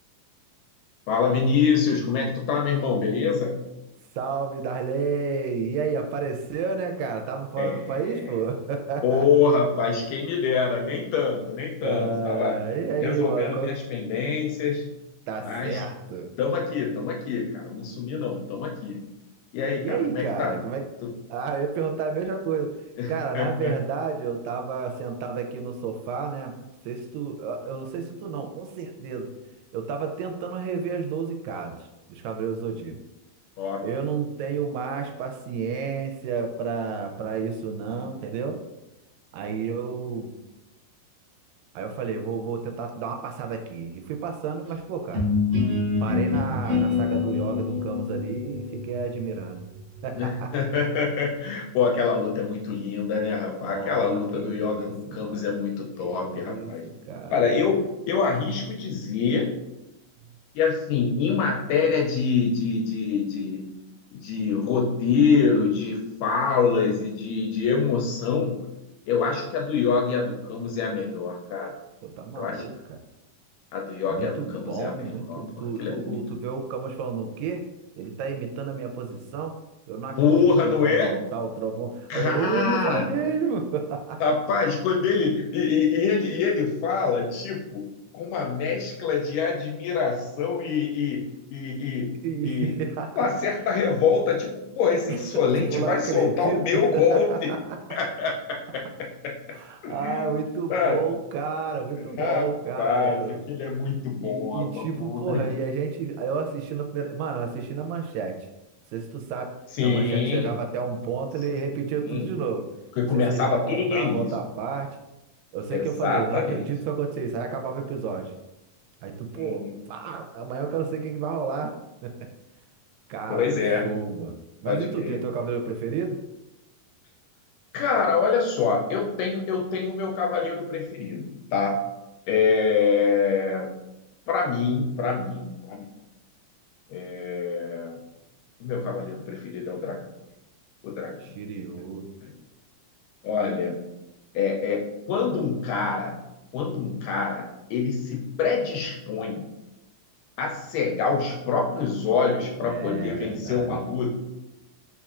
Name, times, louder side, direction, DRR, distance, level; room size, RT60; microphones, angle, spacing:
voice 1, 1.1-3.7 7.6-7.9 8.2-8.3 9.0-12.6 13.0-14.9 15.4-15.8 16.4-19.0 19.5-20.6 21.0-21.1 23.0-23.8 33.6-33.9 50.2-56.9 57.3-59.5 60.6-63.7 64.1-68.7 69.1-71.8 72.4-72.7 73.7-76.2 80.2-81.2 82.1-83.1 84.2-87.9 88.1-92.1 92.5-92.8 93.2-97.5 97.9-98.9 99.2-99.4 99.8-100.3 100.7-101.0 102.0-102.5 102.8-105.5 109.7-110.5 112.0-112.3 113.0-114.3 115.7-116.7 119.3-119.8 123.3-123.9 124.7-125.2 127.7-131.8 132.3-133.7 134.3-135.9 136.9-138.0 138.6-140.0 140.8-141.3 141.6-141.7 142.2-142.3 143.2-143.8 144.3-146.2 146.5-147.4 147.7-149.4 150.4-154.1, left 5 dB, 80° left, 0 dB, 2.0 m, -25 dB
voice 2, 4.2-9.2 11.8-13.7 15.3-16.3 19.8-20.9 21.3-22.7 23.1-26.6 26.8-29.3 29.7-33.0 33.8-38.6 39.3-40.3 41.8-45.3 46.0-49.6 50.0-50.5 53.7-55.4 56.0-57.4 72.0-73.0 74.1-77.6 78.0-79.6 79.9-80.3 80.6-84.2 92.2-93.1 95.7-97.6 99.5-103.4 104.2-108.4 108.9-109.5 109.8-112.7 113.1-115.0 115.5-118.3 119.0-121.7 122.0-122.1 123.1-124.3 124.6-126.2 141.2-142.0 152.6-153.8, right 5 dB, 80° right, 4 dB, 2.1 m, -31 dB
sound 1, 45.1-50.8, left 4 dB, 55° right, 1.2 m, -27 dB
4.4 x 4.2 x 2.4 m, 0.96 s
omnidirectional pair, 4.1 m